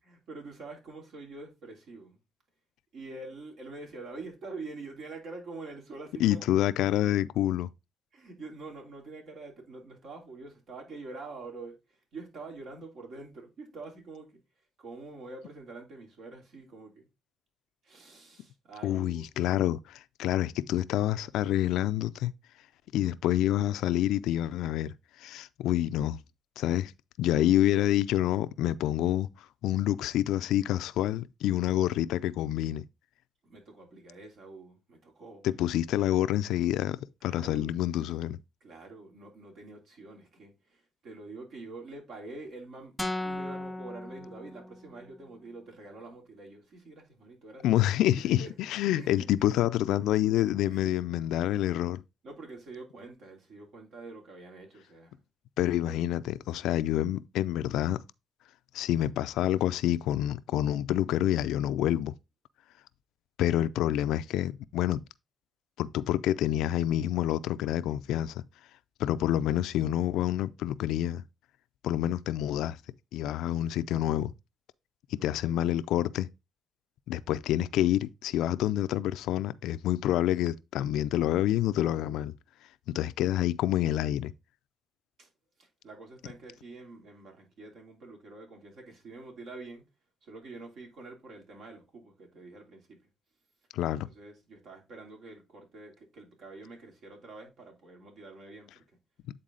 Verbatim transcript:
Pero tú sabes cómo soy yo de expresivo. Y él, él me decía, David, ¿estás bien? Y yo tenía la cara como en el suelo, así Y como... tú da cara de culo. Yo, no, no, no tenía cara de... No, no estaba furioso, estaba que lloraba, bro. Yo estaba llorando por dentro. Yo estaba así como que... ¿Cómo me voy a presentar ante mi suegra así? Como que... Ay, Uy, no. claro, claro, es que tú estabas arreglándote y después ibas a salir y te iban a ver. Uy, no, ¿sabes? Yo ahí hubiera dicho, no, me pongo un lookcito así casual y una gorrita que combine. Me tocó aplicar esa, Hugo. Me Te tocó. pusiste la gorra enseguida para salir con tu suegra. Claro, no, no tenía opción. Es que te lo digo que yo le pagué, el man me iba a no cobrar, me dijo, David, la próxima vez yo te motilo, te regalo la motila. Y yo, sí, sí, gracias, manito, Como gracias. el tipo estaba tratando ahí de, de medio enmendar el error. No, porque él se dio cuenta, él se dio cuenta de lo que habían hecho, o sea, Pero imagínate, o sea, yo en, en verdad, si me pasa algo así con, con un peluquero, ya yo no vuelvo. Pero el problema es que, bueno, por tú porque tenías ahí mismo el otro que era de confianza, pero por lo menos si uno va a una peluquería, por lo menos te mudaste y vas a un sitio nuevo y te hacen mal el corte, después tienes que ir, si vas donde otra persona, es muy probable que también te lo haga bien o te lo haga mal. Entonces quedas ahí como en el aire. la cosa está en que aquí en, en Barranquilla tengo un peluquero de confianza que sí me motila bien, solo que yo no fui con él por el tema de los cupos que te dije al principio. Claro. Entonces yo estaba esperando que el corte, que, que el cabello me creciera otra vez para poder motilarme bien, porque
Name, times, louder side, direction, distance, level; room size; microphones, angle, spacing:
voice 1, 0.0-2.2 2.9-6.5 8.1-14.4 14.8-17.1 17.8-19.2 33.4-35.4 37.2-37.7 38.6-42.9 43.2-47.6 48.2-48.5 49.0-49.3 50.6-50.9 52.2-55.2 55.8-56.2 75.2-75.6 85.2-85.3 85.6-89.8 90.2-93.0 94.0-98.8, right 3 dB, 70° right, 3.0 m, -46 dB
voice 2, 6.2-7.7 18.8-22.3 22.9-24.9 25.2-26.2 26.6-26.9 27.2-29.3 29.6-32.8 35.4-38.4 47.6-52.0 55.6-58.0 58.7-62.1 63.4-65.0 65.8-68.4 69.0-71.2 71.8-72.8 73.1-74.3 75.1-76.3 77.1-82.3 82.9-84.3 93.7-94.1, left 12 dB, 90° left, 0.4 m, -27 dB
sound 1, 43.0-45.1, left 1 dB, 5° left, 0.6 m, -36 dB
8.8 x 4.1 x 3.8 m
cardioid pair, 90°, 0 cm